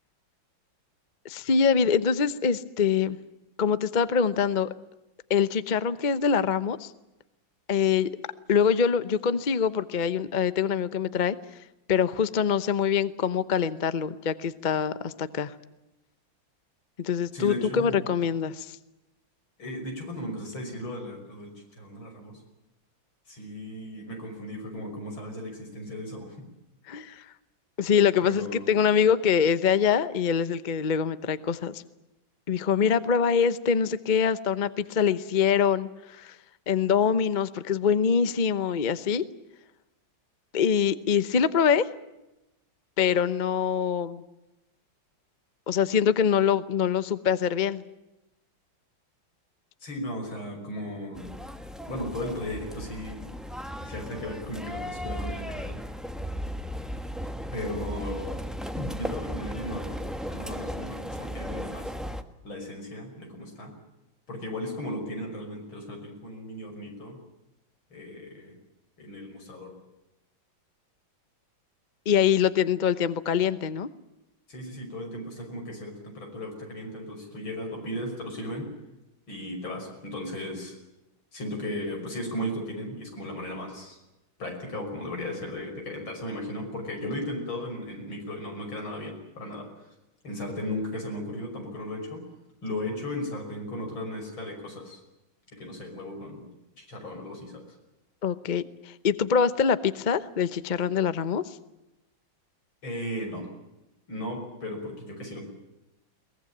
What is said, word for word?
Sí, David. Entonces, este, como te estaba preguntando, el chicharrón que es de la Ramos, eh, luego yo lo, yo consigo, porque hay un, eh, tengo un amigo que me trae, pero justo no sé muy bien cómo calentarlo, ya que está hasta acá. Entonces, Sí, ¿tú, de tú qué me hecho, recomiendas? eh, de hecho cuando me empezaste a decir lo, de la- lo del chicharrón de las Ramos, sí me confundí, fue como, ¿cómo sabes de la existencia de eso? Sí, lo que pasa es que tengo Pero, un amigo que es de allá y él es el que luego me trae cosas. Y dijo, mira, prueba este, no sé qué, hasta una pizza le hicieron en Domino's porque es buenísimo y así. Y, y sí lo probé, pero no, o sea, siento que no lo, no lo supe hacer bien. sí, no, o sea, como, bueno, todo el trayecto sí, sí hace que ver como que la textura no viene pareja, pero siento que también es importante como investigar la, la esencia de cómo está, porque igual es como lo tienen realmente, o sea, lo tienen como en un mini hornito eh, en el mostrador. Y ahí lo tienen todo el tiempo caliente, ¿no? Sí, sí, sí, todo el tiempo está como que cierta temperatura está caliente, entonces tú llegas, lo pides, te lo sirven y te vas. Entonces, siento que, pues sí, es como ellos lo tienen y es como la manera más práctica o como debería de ser de, de calentarse, me imagino, porque yo lo he intentado en, en micro y no, no queda nada bien, para nada. En sartén nunca se me ha ocurrido, tampoco no lo he hecho. Lo he hecho en sartén con otra mezcla de cosas, de que no sé, huevo con chicharrón o algo así, ¿sabes? Ok. ¿Y tú probaste la pizza del chicharrón de la Ramos? Eh, no, no, pero porque yo casi no.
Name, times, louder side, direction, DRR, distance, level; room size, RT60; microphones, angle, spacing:
voice 1, 1.2-3.2 3.6-4.7 5.3-6.9 7.7-8.1 8.5-11.4 11.9-15.5 17.0-18.8 26.9-27.2 27.8-31.8 32.5-35.9 36.2-36.4 36.7-39.2 40.5-41.9 43.0-44.2 45.7-47.8 72.1-73.9 98.2-101.4, left 7 dB, 45° left, 14 dB, 0.6 m, -24 dB
voice 2, 17.3-18.0 19.6-22.4 23.3-26.5 28.2-28.7 49.8-51.3 51.9-53.3 53.8-55.8 57.5-58.4 58.7-60.0 60.3-61.9 62.4-63.7 64.3-67.2 67.9-68.6 69.0-69.7 74.5-78.7 79.3-80.8 81.3-84.0 84.4-89.7 90.2-92.3 92.6-95.0 95.5-96.5 96.8-97.6 102.8-103.5 104.1-105.4, left 1 dB, 80° left, 3 dB, 6.6 m, -36 dB
sound 1, 51.1-62.2, equal, ahead, 0.9 m, -36 dB
22.5 x 20.0 x 8.7 m, 0.95 s
omnidirectional pair, 2.2 m